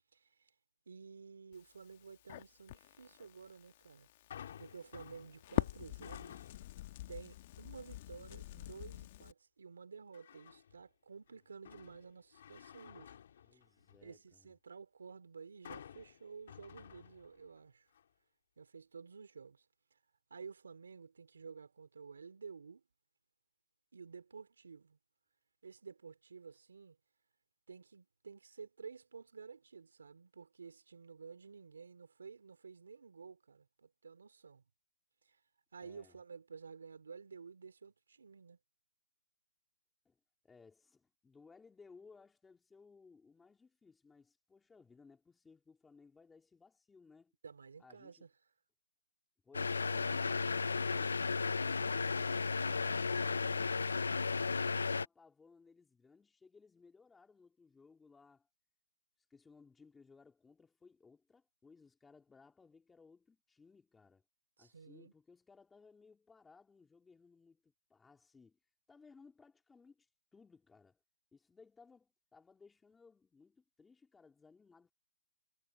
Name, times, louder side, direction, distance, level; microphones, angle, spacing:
voice 1, 0.1-0.5 0.9-4.1 4.6-6.5 7.1-13.2 13.5-13.6 14.0-17.9 18.6-19.7 19.9-20.0 20.3-22.8 23.9-25.0 25.6-27.0 27.7-34.6 35.2-35.4 35.7-38.6 47.4-48.3 64.6-65.1, right 5 dB, 80° right, 3.1 m, -52 dB
Crackle, 1.5-9.3, left 15 dB, 40° left, 1.3 m, -44 dB
sound 1, 4.3-6.8 7.3-7.7 10.1-10.8 11.3-14.1 15.7-17.6 17.9-18.0, left 9 dB, 55° left, 2.5 m, -54 dB
voice 2, 13.4-14.5 35.8-36.2 40.0-40.2 40.4-47.3 47.8-48.3 54.8-58.5 59.3-64.2 64.6-68.6 68.9-71.0 71.3-74.9, left 4 dB, 5° left, 3.1 m, -62 dB
sound 2, 49.5-55.1, left 4 dB, 90° left, 0.6 m, -34 dB
hypercardioid pair, 150°, 0 cm